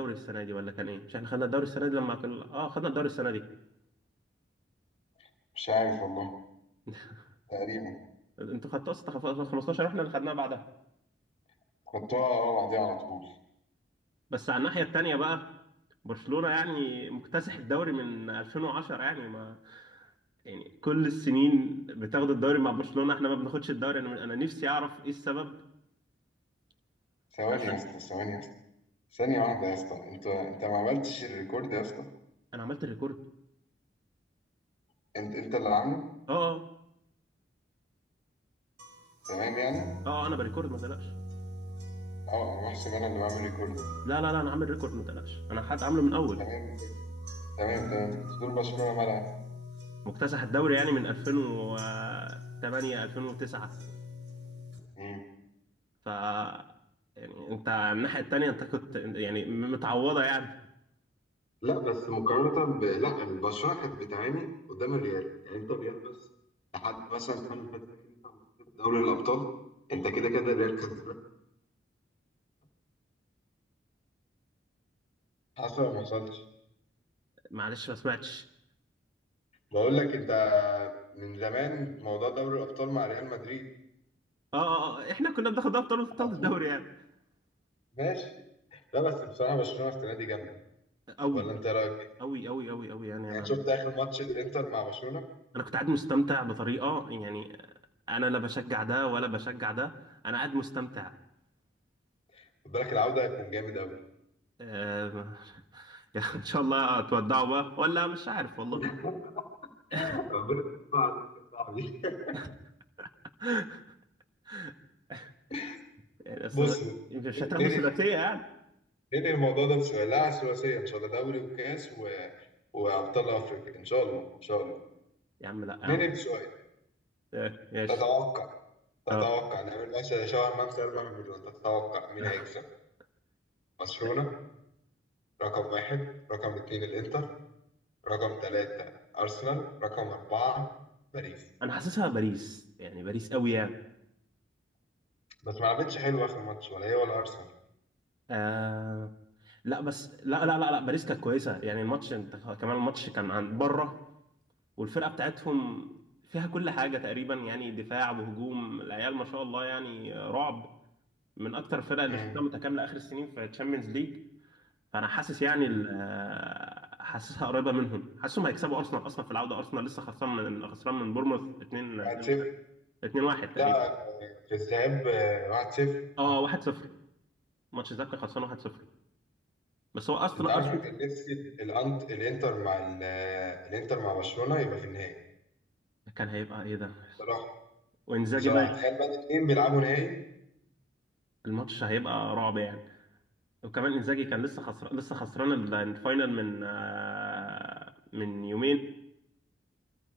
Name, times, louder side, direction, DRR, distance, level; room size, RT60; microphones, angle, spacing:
voice 1, 0.0-3.4 6.9-7.2 8.4-10.6 14.3-15.4 16.0-20.1 20.4-25.5 27.6-27.7 32.5-33.2 36.3-36.6 40.1-41.1 44.0-46.4 50.0-53.7 56.1-56.6 57.2-60.5 77.5-78.4 84.5-86.8 91.2-91.5 92.2-93.6 95.5-97.6 98.1-101.1 104.6-108.8 109.9-110.2 112.3-112.5 113.0-113.1 113.4-113.8 114.5-114.7 115.1-115.3 116.3-116.7 117.1-118.4 125.4-126.0 127.3-127.9 129.1-129.3 132.2-132.4 141.6-143.7 148.3-149.1 149.5-154.0 154.8-155.9 156.3-160.7 161.4-164.2 164.9-171.4 171.7-172.3 173.0-173.7 176.2-176.9 177.7-178.7 179.9-180.8 186.2-187.2 188.1-188.7 191.4-192.8 193.6-197.9 198.1-198.8, right 1 dB, 25° right, 6 dB, 1.4 m, -32 dB
voice 2, 5.6-6.3 7.5-7.9 11.9-13.2 27.3-28.5 29.1-32.0 35.1-36.0 39.3-39.9 42.3-43.8 46.4-46.9 47.6-49.3 55.0-55.2 61.6-66.2 66.7-67.7 68.8-69.4 69.9-71.1 75.6-76.4 79.7-83.6 86.2-86.5 88.0-88.3 88.7-90.5 91.3-91.9 93.3-95.2 102.6-103.9 108.7-109.2 109.9-110.6 110.9-111.2 111.5-112.3 115.5-115.8 116.5-116.9 117.3-117.8 119.1-122.3 122.7-124.8 125.8-126.5 127.9-128.4 129.1-132.6 133.8-134.3 135.4-136.0 136.3-137.2 138.0-140.7 141.1-141.4 145.4-147.5 162.1-162.3 165.7-165.8 172.0-172.4 173.6-175.9 176.2-176.4 180.5-185.1 187.2-187.4 188.4-190.2, left 1 dB, 35° left, 3 dB, 3.0 m, -31 dB
sound 1, 38.8-54.8, left 1 dB, 80° right, 4.9 m, -41 dB
29.0 x 25.0 x 5.0 m, 0.78 s
head